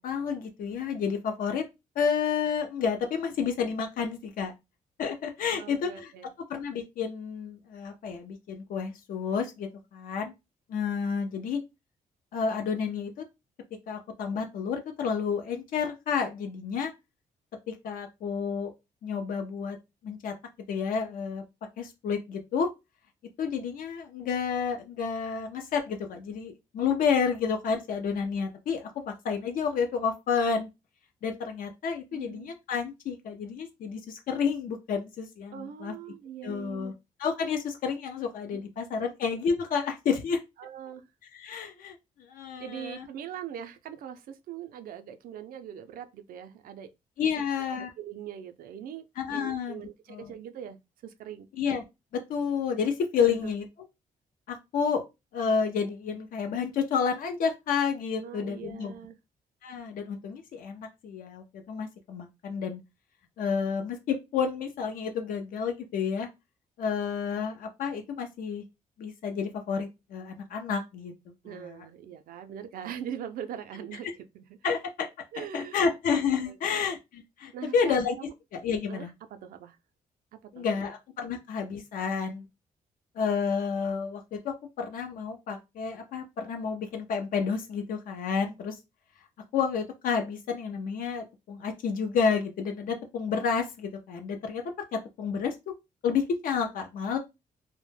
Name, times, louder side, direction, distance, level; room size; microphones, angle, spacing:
voice 1, 0.0-1.7 2.0-4.5 5.0-6.1 6.5-10.3 10.7-11.6 12.3-13.3 13.9-16.9 17.7-18.7 19.0-19.8 20.0-20.3 20.7-21.4 21.8-22.7 23.4-30.7 31.2-35.9 36.4-36.9 37.2-40.4 41.3-41.9 42.3-43.0 47.2-47.9 49.2-49.8 50.1-50.3 51.6-51.8 52.1-53.6 54.5-55.0 55.3-58.9 59.6-62.8 63.4-66.3 66.8-68.6 69.0-71.1 71.5-71.7 74.6-75.1 75.4-78.1 78.5-79.1 80.5-82.5 83.2-88.8 89.5-94.6 94.9-95.6 96.0-97.2, left 6 dB, 70° left, 0.4 m, -30 dB
voice 2, 5.5-6.3 32.1-32.5 35.5-37.0 39.0-39.1 39.7-39.8 40.6-41.1 42.6-46.9 47.2-47.3 47.6-51.5 53.2-53.5 58.1-59.2 71.4-74.6 75.3-76.0 76.5-76.8 77.5-78.3 78.9-79.8 80.6-80.9, right 9 dB, 75° right, 0.4 m, -42 dB
2.1 x 2.0 x 3.1 m
cardioid pair, 145°, 15 cm